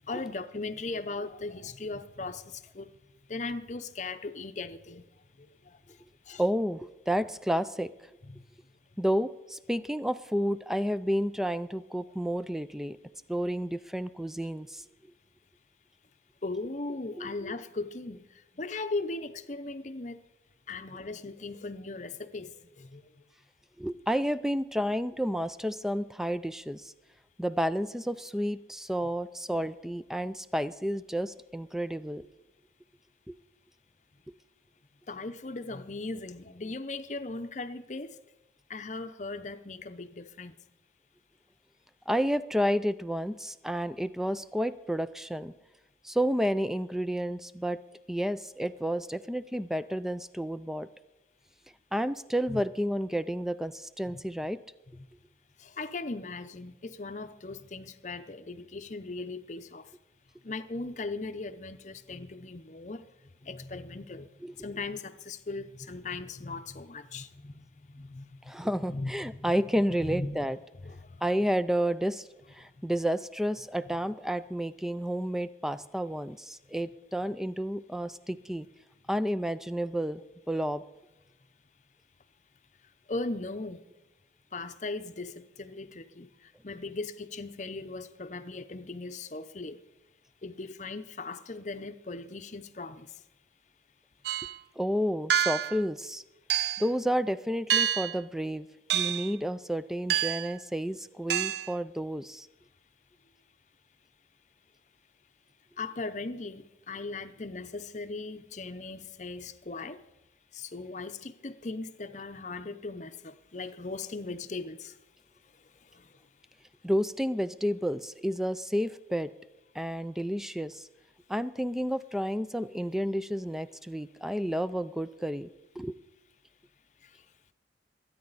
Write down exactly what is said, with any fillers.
or a documentary about the history of processed food, then I'm too scared to eat anything. Oh, that's classic. Though, speaking of food, I have been trying to cook more lately, exploring different cuisines. Oh, I love cooking. What have you been experimenting with? I'm always looking for new recipes. I have been trying to master some Thai dishes. The balances of sweet, sour, salty, and spicy is just incredible. Thai food is amazing. Do you make your own curry paste? I have heard that make a big difference. I have tried it once and it was quite production. So many ingredients, but yes, it was definitely better than store bought. I'm still working on getting the consistency right. I can imagine. It's one of those things where the dedication really pays off. My own culinary adventures tend to be more experimental, sometimes successful, sometimes not so much. I can relate that. I had a dis- disastrous attempt at making homemade pasta once. It turned into a sticky, unimaginable blob. Oh no, pasta is deceptively tricky. My biggest kitchen failure was probably attempting a souffle. It defined faster than a politician's promise. Oh, soffles. Those are definitely for the brave. You need a certain je ne sais quoi for those. Apparently, I lack the necessary Jenny says quiet, so I stick to things that are harder to mess up, like roasting vegetables. Roasting vegetables is a safe bet and delicious. I'm thinking of trying some Indian dishes next week. I love a good curry.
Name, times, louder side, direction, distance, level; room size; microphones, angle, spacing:
voice 1, 0.1-2.9 3.3-5.1 5.4-5.8 6.3-6.4 8.3-8.4 16.4-18.2 18.6-20.2 20.7-23.0 35.1-38.2 38.7-40.6 52.5-52.6 54.1-54.2 54.9-55.0 55.6-59.9 60.4-63.0 63.4-64.3 64.6-68.3 68.6-69.5 70.0-70.5 70.8-71.2 83.1-83.8 84.5-89.8 90.4-93.1 105.8-110.0 110.5-115.0 115.9-116.1 127.0-127.1, left 3 dB, 40° left, 0.7 m, -38 dB
voice 2, 6.4-7.9 9.0-13.0 13.3-14.8 17.2-17.3 23.8-26.9 27.4-32.3 33.3-33.4 42.1-45.5 46.0-47.8 48.1-50.9 51.9-54.6 64.4-64.5 68.5-70.6 71.2-78.7 79.1-80.8 94.8-96.2 96.8-98.7 98.9-102.5 116.8-119.3 119.7-120.9 121.3-125.5 125.8-126.0, equal, ahead, 0.3 m, -31 dB
sound 1, 94.3-94.6 95.3-95.8 96.5-96.9 97.7-98.2 98.9-99.3 100.1-100.5 101.3-101.7, right 9 dB, 65° right, 0.5 m, -27 dB
22.0 x 9.5 x 4.1 m
head